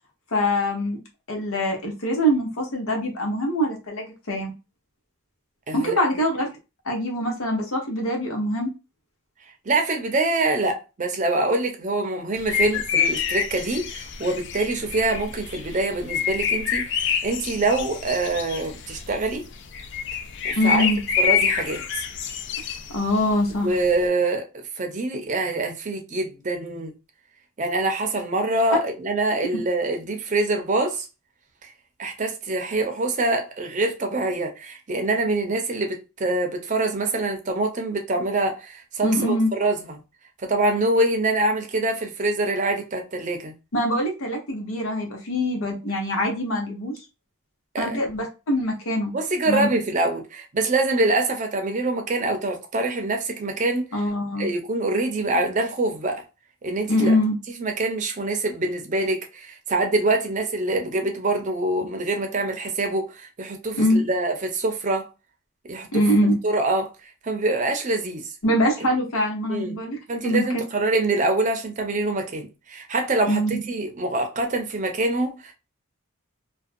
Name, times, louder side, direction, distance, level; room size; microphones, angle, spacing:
voice 1, 0.3-1.0 1.3-4.5 5.7-6.5 6.8-8.7 20.6-21.0 22.9-23.7 39.0-39.5 43.7-46.9 47.8-49.1 49.5-49.7 53.9-54.5 56.9-57.4 63.7-64.0 65.9-66.4 68.4-70.0 70.2-70.4 73.3-73.6, equal, 80° left, 0.9 m, -23 dB
voice 2, 9.7-19.5 20.4-20.9 21.2-22.0 23.6-24.5 24.8-26.9 27.6-31.1 31.6-31.7 32.0-40.0 40.4-43.5 47.7-48.0 49.1-53.9 54.4-56.2 56.6-57.2 57.6-65.1 65.6-66.0 66.4-66.9 67.2-68.3 69.5-69.8 70.1-73.4 73.7-75.5, right 2 dB, 35° right, 0.5 m, -25 dB
sound 1, 12.4-24.1, left 7 dB, 55° left, 0.4 m, -27 dB
2.5 x 2.2 x 2.5 m
head